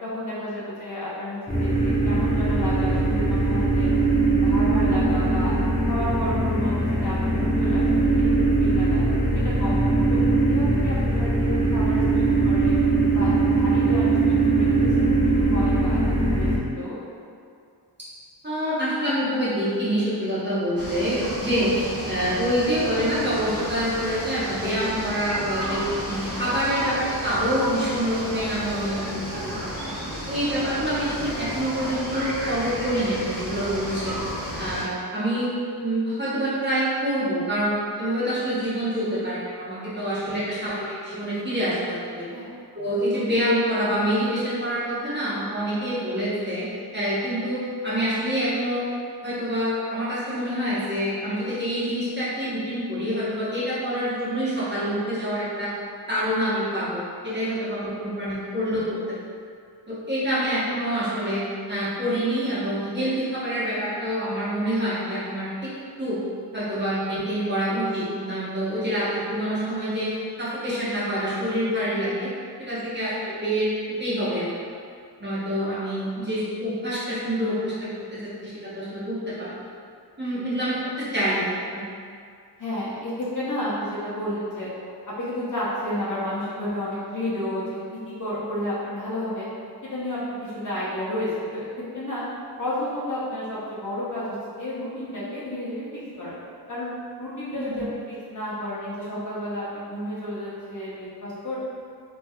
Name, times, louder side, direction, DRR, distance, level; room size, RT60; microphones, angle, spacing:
voice 1, 0.0-3.9 4.3-5.5 5.9-9.0 9.3-10.2 10.5-12.8 13.1-16.9 40.3-40.5 42.2-42.5 57.9-58.0 66.6-66.8 72.7-73.0 79.4-79.5 80.3-80.4 82.6-84.7 85.2-87.8 88.2-89.5 89.8-91.7 91.9-92.2 92.6-96.3 96.7-96.9 97.2-101.6, left 1 dB, 45° left, -9 dB, 0.9 m, -32 dB
sound 1, 1.5-16.6, right 2 dB, 20° left, 0.6 m, -21 dB
voice 2, 18.4-29.9 30.3-34.2 34.6-35.5 35.8-42.2 42.7-46.7 46.9-48.8 49.2-55.7 56.1-59.0 59.9-65.7 66.0-66.2 66.5-72.3 72.6-73.7 74.0-74.5 75.2-79.5 80.2-81.4 81.7-81.8 97.5-97.8, equal, 25° right, -11 dB, 1.1 m, -26 dB
sound 2, 20.8-34.8, equal, 65° right, 1.1 m, -32 dB
3.0 x 2.9 x 2.3 m, 2.3 s
wide cardioid pair, 95°, 41 cm